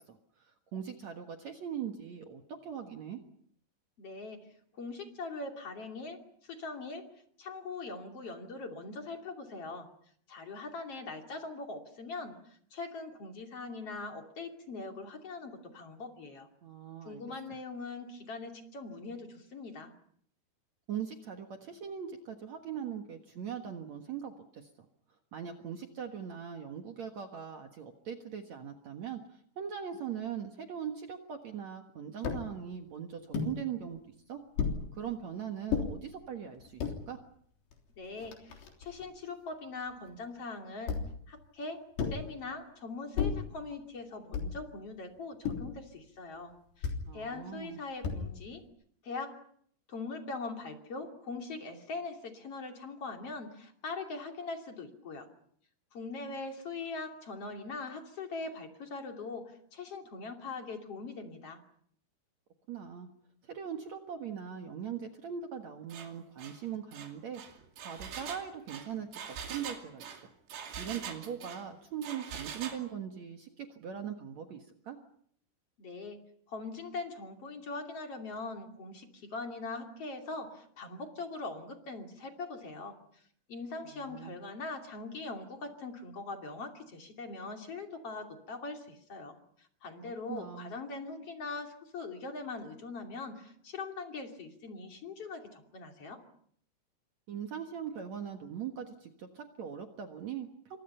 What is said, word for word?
공식 자료가 최신인지 어떻게 확인해? 네, 공식 자료의 발행일, 수정일, 참고 연구 연도를 먼저 살펴보세요. 자료 하단에 날짜 정보가 없으면 최근 공지사항이나 업데이트 내역을 확인하는 것도 방법이에요. 아, 궁금한 알겠어. 내용은 기관에 직접 문의해도 좋습니다. 공식 자료가 최신인지까지 확인하는 게 중요하다는 건 생각 못 했어. 만약 공식 자료나 연구 결과가 아직 업데이트되지 않았다면 현장에서는 새로운 치료법이나 권장 사항이 먼저 적용되는 경우도 있어? 그런 변화는 어디서 빨리 알 수 있을까? 네, 최신 치료법이나 권장사항은 학회, 세미나, 전문 수의사 커뮤니티에서 먼저 공유되고 적용될 수 있어요. 아, 대한수의사의 공지, 대학 동물병원 발표, 공식 에스엔에스 채널을 참고하면 빠르게 확인할 수도 있고요. 국내외 수의학 저널이나 학술대의 발표 자료도 최신 동향 파악에 도움이 됩니다. 그렇구나. 새로운 치료법이나 영양제 트렌드가 나오면 관심은 가는데 바로 따라해도 괜찮을지 걱정될 때가 있어. 이런 정보가 충분히 검증된 건지 쉽게 구별하는 방법이 있을까? 네, 검증된 정보인지 확인하려면 공식 기관이나 학회에서 반복적으로 언급되는지 살펴보세요. 임상시험 어, 결과나 장기 연구 같은 근거가 명확히 제시되면 신뢰도가 높다고 할 수 있어요. 반대로 그렇구나. 과장된 후기나 소수 의견에만 의존하면 실험 단계일 수 있으니 신중하게 접근하세요. 임상시험 결과나 논문까지 직접 찾기 어렵다 보니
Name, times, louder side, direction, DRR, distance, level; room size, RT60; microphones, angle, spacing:
voice 1, 0.0-3.2 16.6-17.2 20.9-24.7 25.3-34.0 34.3-34.4 34.9-37.2 47.1-47.8 62.7-63.1 63.4-67.4 67.8-70.3 70.8-75.0 83.9-84.3 90.0-90.8 97.3-100.8, right 8 dB, 55° right, 5 dB, 2.2 m, -41 dB
voice 2, 4.0-7.1 7.4-9.9 10.3-16.5 17.0-19.9 38.0-41.0 41.3-41.8 42.1-48.6 49.0-49.4 49.9-55.3 55.9-61.6 75.8-76.2 76.5-83.2 83.5-96.2, left 3 dB, 40° left, 3 dB, 3.2 m, -42 dB
sound 1, 32.2-32.5 33.3-33.6 34.6-34.8 35.7-35.9 36.6-37.0 37.7-37.8 38.0-39.1 40.9-41.2 42.0-42.3 43.2-43.5 44.3-44.7 45.4-45.8 46.8-47.1 48.0-48.5, left 6 dB, 80° left, 5.6 m, -33 dB
Engine, 65.9-66.1 66.4-66.6 66.9-71.6 72.0-72.8, right 7 dB, 85° right, 4.9 m, -43 dB
29.0 x 25.5 x 5.7 m, 0.64 s
omnidirectional pair, 4.9 m